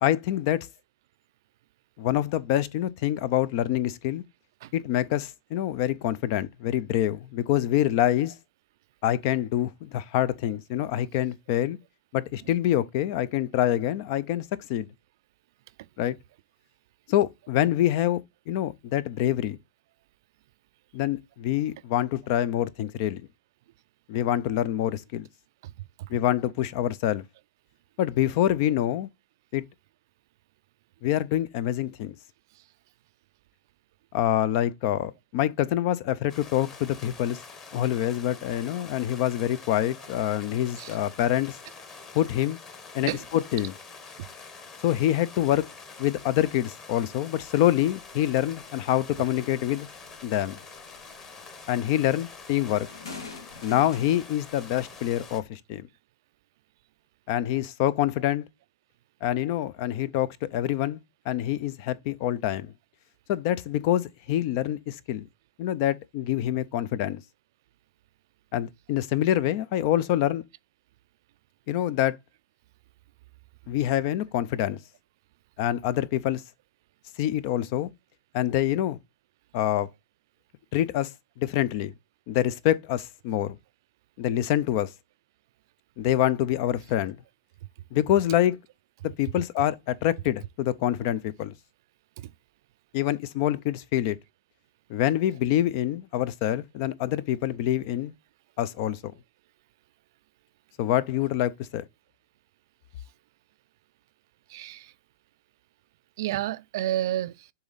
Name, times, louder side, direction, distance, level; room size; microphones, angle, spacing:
voice 1, 0.0-0.6 2.0-4.2 4.7-8.3 9.0-11.8 12.1-14.9 16.0-16.2 17.1-18.2 18.5-19.6 20.9-23.2 24.1-25.3 26.1-27.2 28.0-29.1 29.5-29.6 31.0-32.2 34.1-37.4 37.7-41.6 42.1-42.6 42.9-43.7 44.8-45.7 46.0-49.9 50.2-50.6 51.7-52.9 53.6-55.9 57.3-58.4 59.2-61.0 61.3-62.7 63.3-65.2 65.6-67.2 68.5-70.4 71.7-72.2 73.7-74.8 75.6-76.4 77.2-77.9 78.3-79.0 79.5-79.9 80.7-81.1 81.4-81.9 82.3-83.6 84.2-84.9 86.0-87.2 87.9-88.6 89.2-91.5 92.9-94.2 94.9-98.1 98.6-99.1 100.8-101.8, left 12 dB, 40° left, 0.5 m, -26 dB
sound 1, 36.3-55.4, left 4 dB, 20° left, 1.4 m, -46 dB
sound 2, 47.3-55.4, left 4 dB, 90° left, 2.4 m, -49 dB
voice 2, 104.5-104.9 106.2-107.5, right 13 dB, 55° right, 0.4 m, -31 dB
6.9 x 3.9 x 4.0 m
hypercardioid pair, 140°, 2 cm